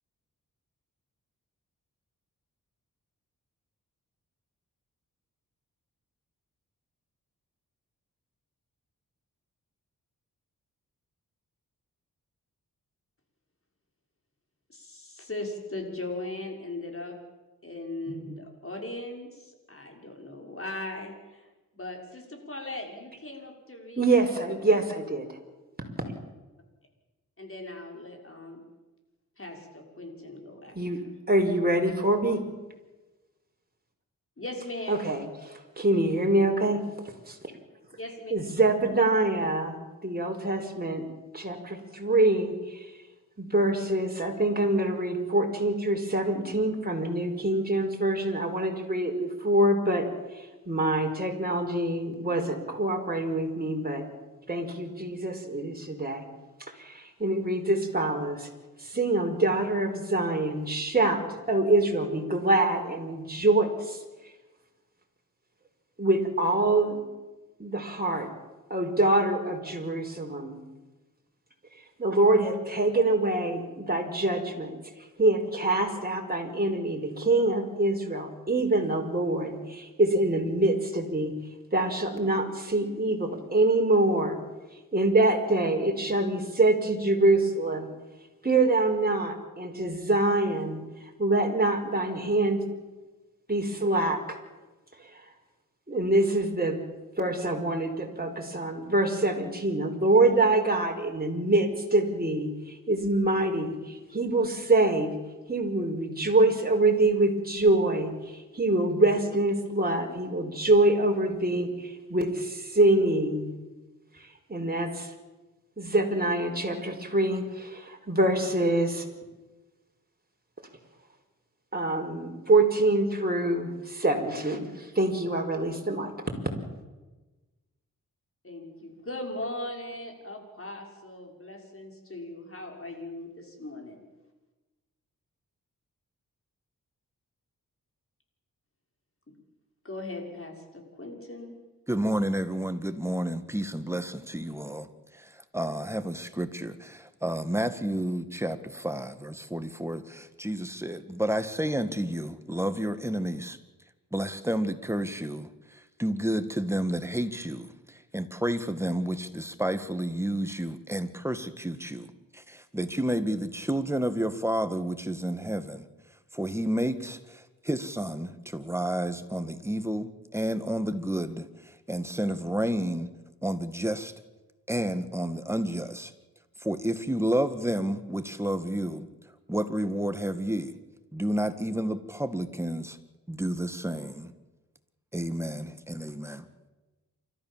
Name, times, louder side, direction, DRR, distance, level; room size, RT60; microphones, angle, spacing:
voice 1, 14.7-17.1 17.6-21.4 21.7-24.1 24.5-24.8 27.4-28.6 29.4-30.8 34.4-35.1 38.0-38.3 128.4-134.0 139.8-141.5, left 2 dB, 35° left, 2 dB, 6.2 m, -39 dB
voice 2, 24.0-25.3 30.7-31.0 31.3-32.4 34.9-36.8 37.3-37.4 38.3-39.8 40.0-41.1 41.3-42.9 43.4-50.1 50.4-54.0 54.5-56.2 56.8-58.5 58.8-61.2 61.5-64.0 66.0-67.0 67.6-68.3 68.7-70.6 72.0-74.8 75.2-81.3 81.7-84.4 84.9-87.9 88.4-92.6 93.5-94.4 95.9-96.8 97.2-105.1 105.5-113.5 114.5-115.1 115.8-119.0 121.7-126.1, right 2 dB, 25° right, 2 dB, 5.1 m, -25 dB
voice 3, 141.9-144.9 145.1-153.6 154.1-155.5 156.0-165.9 166.3-171.5 171.9-173.1 173.4-174.1 174.7-176.1 176.6-179.1 179.5-180.7 181.1-183.0 183.3-184.3 185.1-186.4, right 1 dB, 5° right, 10 dB, 2.0 m, -30 dB
28.5 x 14.0 x 7.5 m, 1.2 s
cardioid pair, 45°, 36 cm